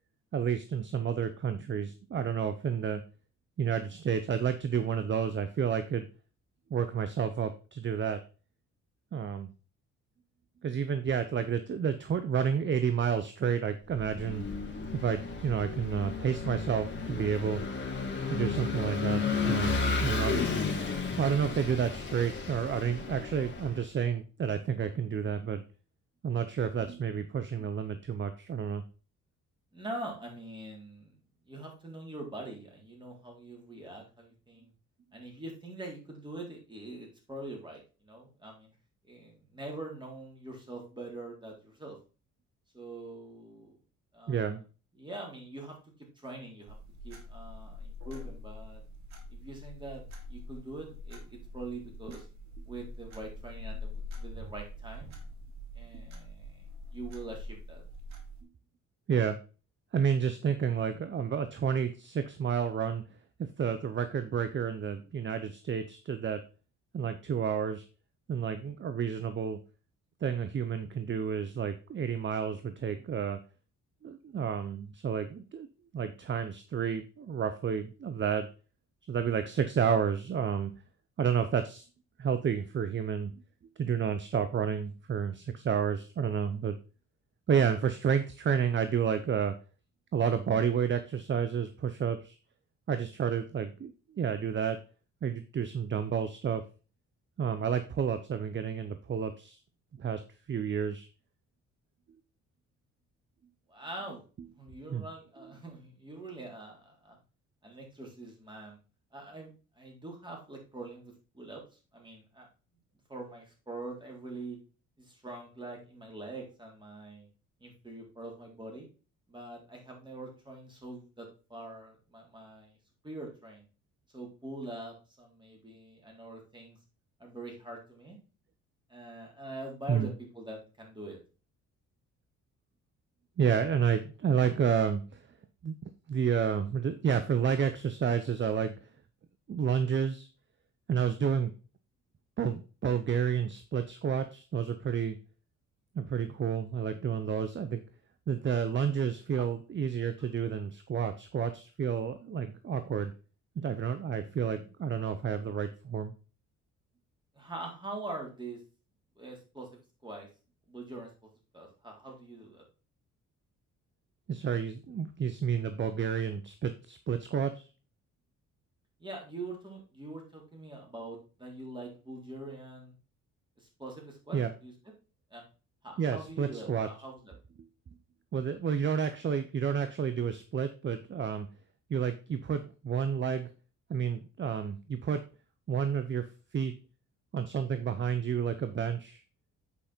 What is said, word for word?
at least in some other countries. I don't know if in the United States. I'd like to do one of those. I feel I could work myself up to do that. Um, because even, yeah, like the, the tw- running eighty miles straight, I imagine if I, you know, I can uh, pace myself to be able to do something like that. You know, I don't know if they do that straight, or I mean, actually, I'm just saying that I think I can do that, but I'm not sure if that's maybe pushing the limit too much. I don't know. No, I mean, you have to know your body and you know how you react, how you think. And if you think that you could do it, i- it's probably right. You know, I mean, eh, never know yourself better than yourself. So, uh, Yeah, yeah, I mean, you have to keep training, you have to keep uh, improving. But if you think that you could do it, it, it's probably because with the right training and the, with, with the right time, uh, you will achieve that. yeah. I mean, just thinking like um, a twenty-six mile run. If the the record breaker in the United States did that in like two hours, then like a reasonable thing a human can do is like eighty miles would take. Uh, um, so like d- like times three roughly of that. So that'd be like six hours. Um, I don't know if that's healthy for a human to do nonstop running for six hours. I don't know, but but yeah, and for strength training, I do like uh, a lot of body weight exercises, push ups. I just try to like, yeah, I do that. I do do some dumbbell stuff. Um, I like pull ups. I've been getting into pull ups the past few years. Wow, you're Hmm. right. Uh, you're really uh, uh, an exorcist, man. I I I do have like problem with pull-ups. I mean, uh, for my sport, I really strong like in my legs and my inferior part of my body, but I have never trained so that far my, my superior train. So pull-ups and maybe and other things are very hard to me. Uh, and I admire the Hmm. people that can do it. Yeah, and I I like um the uh what is- yeah, for leg exercises I like lunges, and I was doing Bul- Bulgarian split squats. Those are pretty are pretty cool. I like doing those. I think that the lunges feel easier to do than squats. Squats feel like awkward. I don't. I feel like I don't know if I have the right form. How, how are these explosive squats? Bulgarian explosive squats. How, how do you do that? Sorry, you, you mean the Bulgarian split split squats? Yeah, you were to, you were talking me about that you like Bulgarian explosive squats. Yeah, You said, uh, how, yeah, how do you split do that? How, squats. how's that? Well, the, well, you don't actually you don't actually do a split, but um, you like you put one leg. I mean, um, you put one of your feet on something behind you, like a bench,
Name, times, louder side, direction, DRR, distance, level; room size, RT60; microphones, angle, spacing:
voice 1, 0.3-3.0 3.6-6.1 6.7-8.2 9.1-9.5 10.6-14.5 14.9-17.6 18.2-20.6 21.2-25.6 26.2-28.8 44.3-44.6 59.1-59.4 59.9-63.0 63.6-66.4 66.9-67.8 68.3-69.6 70.2-73.4 74.0-75.7 75.9-78.5 79.1-80.7 81.2-81.8 82.2-83.3 83.8-86.8 87.5-89.5 90.1-92.4 92.9-94.8 95.2-96.6 97.4-99.6 100.0-100.2 100.5-101.1 104.9-105.0 129.9-130.1 133.4-135.2 135.6-135.7 136.1-138.7 139.5-140.3 140.9-141.5 142.4-145.2 145.9-147.8 148.3-153.1 153.6-156.1 164.3-167.7 174.3-174.5 176.0-176.9 178.3-181.5 181.9-183.5 183.9-185.2 185.7-186.2 186.5-186.7 187.3-189.2, right 7 dB, 40° right, 10 dB, 0.8 m, -30 dB
Vehicle / Engine, 14.0-23.8, left 5 dB, 40° left, 2.7 m, -33 dB
voice 2, 29.7-31.2 31.4-34.7 35.1-38.7 39.0-42.0 42.7-43.8 44.1-44.6 45.0-45.8 46.2-46.7 47.0-48.8 49.3-50.0 50.3-52.3 52.7-55.1 55.7-56.6 56.9-57.8 103.7-104.2 104.6-107.2 107.6-108.8 109.1-111.6 111.9-112.5 113.1-114.6 115.0-117.3 117.6-118.9 119.3-122.8 123.0-123.6 124.1-126.8 127.2-128.2 128.9-131.2 148.8-149.0 149.3-149.5 150.2-150.3 157.3-158.6 159.2-159.7 160.0-160.3 160.7-161.1 161.5-162.6 169.0-172.9 173.6-174.7 175.3-175.4 175.8-177.3, right 2 dB, 15° right, 0 dB, 3.8 m, -44 dB
sound 1, 46.7-58.4, left 1 dB, 65° right, 2.4 m, -44 dB
8.4 x 5.0 x 4.3 m, 0.34 s
cardioid pair, 90°, 30 cm